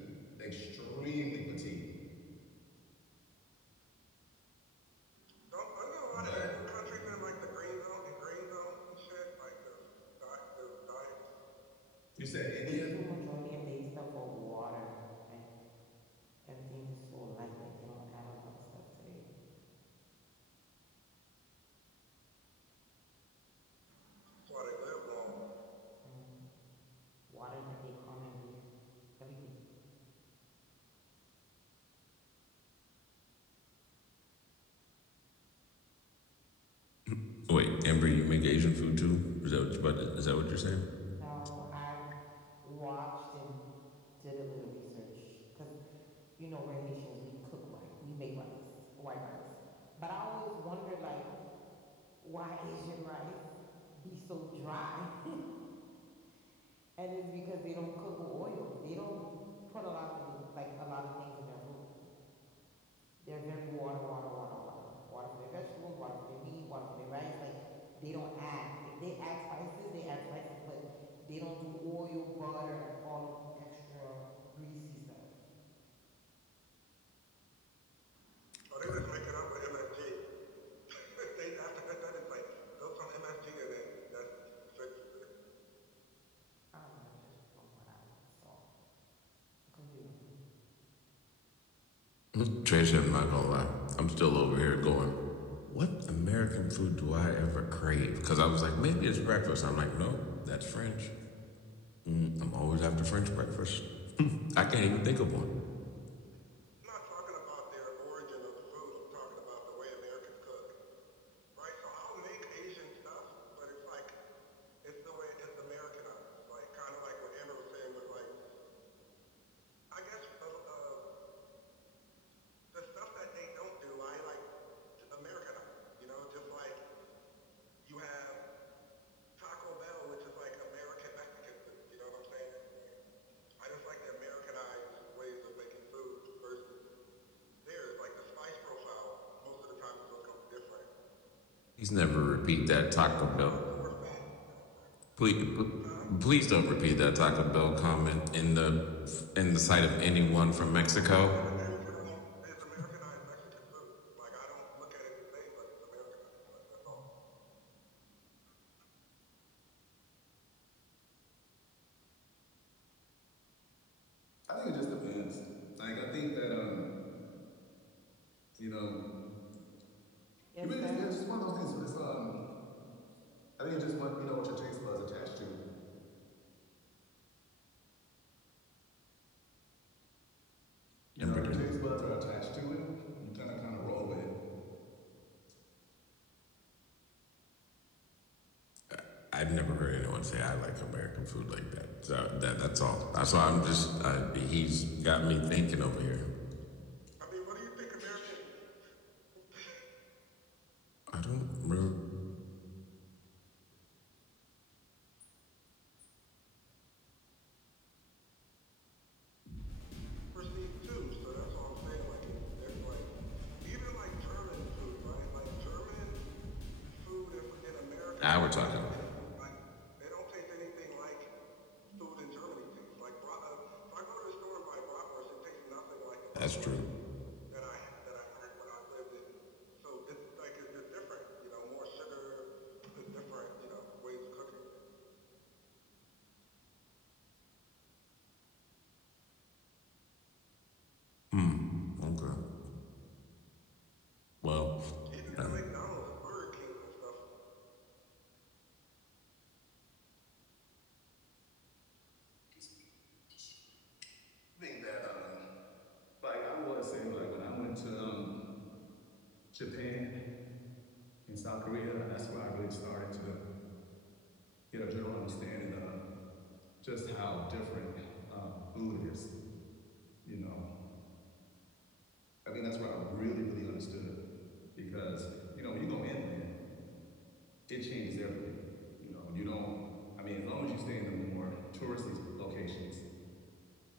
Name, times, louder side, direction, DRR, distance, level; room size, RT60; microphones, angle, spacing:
voice 1, 0.4-1.8 6.1-6.5 6.8-7.2 12.2-13.0 164.5-165.4 165.8-166.8 168.5-169.0 169.3-169.4 170.6-172.4 173.6-175.6 181.2-182.8 183.2-184.3 198.0-198.3 252.6-252.7 253.3-253.5 254.6-255.5 256.2-258.3 259.5-260.2 261.3-263.4 264.7-266.0 266.8-269.3 270.3-270.6 272.5-274.1 274.8-275.3 275.5-276.5 277.7-278.6 279.0-279.7 280.2-283.0, equal, 55° left, 1 dB, 0.7 m, -40 dB
voice 2, 5.2-11.3 23.9-25.7 78.1-85.5 106.5-110.7 111.5-114.0 114.8-118.5 119.9-121.2 122.3-122.4 122.7-124.4 125.0-127.3 127.8-128.4 129.4-133.0 133.5-141.3 143.0-144.2 144.5-144.9 145.8-146.1 150.6-157.0 157.6-157.8 197.2-198.9 199.3-199.8 210.3-213.1 213.3-216.2 216.9-219.5 220.0-221.5 221.8-226.8 227.5-229.5 229.8-234.8 235.3-235.4 245.1-247.2, right 2 dB, 65° right, 3 dB, 0.6 m, -47 dB
voice 3, 12.7-15.5 16.4-19.3 26.0-26.4 27.3-28.6 29.2-29.6 40.2-40.4 40.8-40.9 41.2-43.6 44.2-46.1 46.4-48.7 49.0-49.5 49.7-51.4 52.2-53.4 53.9-55.5 56.2-56.5 57.0-59.3 59.7-62.1 63.2-75.3 86.7-88.1 88.4-88.6 89.7-90.4 156.9-157.0 170.4-171.1 172.6-173.4 173.7-173.8 175.1-175.7, equal, 10° right, -3 dB, 0.6 m, -46 dB
voice 4, 37.5-40.9 92.3-95.2 95.7-100.2 100.5-101.1 102.1-103.8 104.2-105.5 141.8-143.5 145.2-145.7 146.1-148.8 149.0-151.3 181.2-181.6 188.9-189.0 189.3-196.3 201.1-201.9 218.2-218.9 226.3-226.9 241.3-241.6 242.0-242.4 244.4-244.9 245.3-245.6, left 5 dB, 90° left, 9 dB, 0.3 m, -31 dB
sound 1, 209.5-219.1, equal, 70° left, 1.4 m, -45 dB
6.6 x 6.1 x 2.5 m, 2.5 s
head